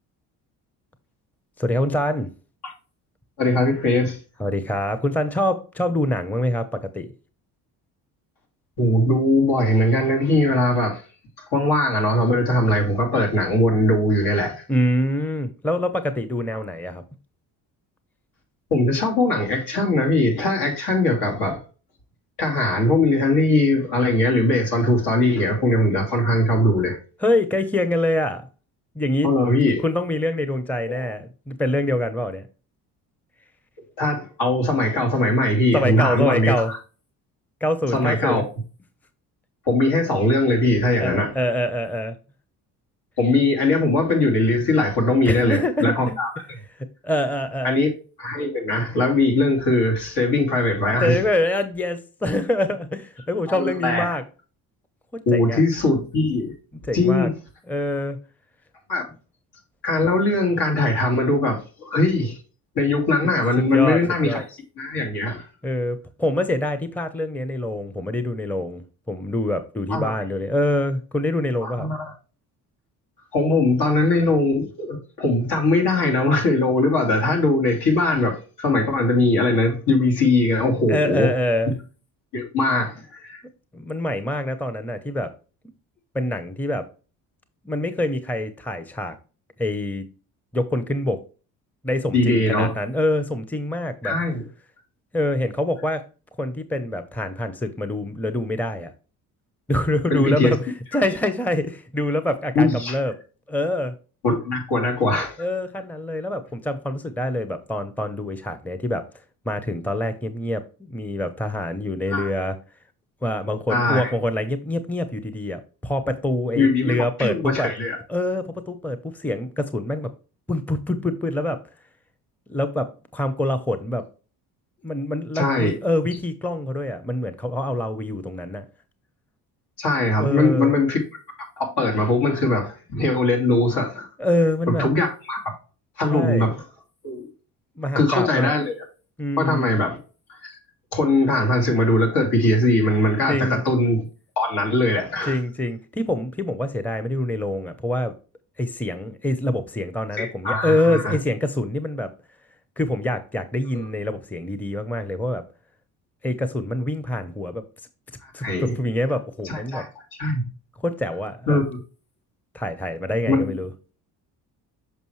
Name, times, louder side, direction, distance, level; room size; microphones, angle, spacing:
voice 1, 1.6-2.3 4.4-7.1 14.7-17.0 27.2-28.5 28.9-29.3 29.8-32.4 35.7-36.7 37.6-38.5 41.0-42.2 45.2-46.2 47.0-47.8 51.0-54.2 55.3-55.6 56.9-57.3 57.7-58.2 63.6-64.4 65.6-71.9 80.9-81.7 83.7-85.3 86.1-86.9 87.6-89.2 89.6-90.0 90.5-91.2 91.8-94.2 95.1-96.0 96.4-98.9 99.7-103.2 103.5-103.9 105.4-109.0 109.5-112.6 113.2-117.7 118.1-120.1 120.5-121.6 122.5-124.0 124.8-128.6 130.0-130.7 134.2-134.9 136.1-136.5 137.8-138.5 139.2-139.7 143.3-143.6 145.3-148.1 148.6-152.1 152.8-155.4 156.2-157.6 158.3-159.8 160.8-161.6 162.5-163.7, left 1 dB, 5° left, 0.8 m, -25 dB
voice 2, 3.4-4.2 8.8-11.0 11.5-14.6 18.7-21.6 22.4-27.0 29.2-29.8 30.9-31.1 34.0-36.8 37.9-38.4 39.7-41.3 43.2-46.3 47.6-47.9 48.2-51.2 53.6-54.1 55.3-56.5 56.9-57.3 58.9-59.0 59.8-62.4 62.7-64.4 64.8-65.5 69.9-70.1 71.6-72.0 73.3-81.3 81.7-81.8 82.3-83.4 92.1-92.7 94.0-94.4 100.1-100.5 102.5-103.0 104.2-105.4 112.1-112.3 113.7-114.1 116.6-118.0 125.3-125.7 129.8-131.0 131.6-134.1 134.7-135.4 136.0-136.6 137.0-137.3 137.9-138.8 139.4-140.0 140.3-140.6 140.9-144.1 144.4-145.4 150.1-151.2 153.7-153.9 158.4-158.7 159.4-159.9 160.2-160.4 161.5-161.8 163.3-163.4, left 2 dB, 70° left, 2.6 m, -20 dB
6.7 x 5.2 x 3.1 m
supercardioid pair, 70°, 42 cm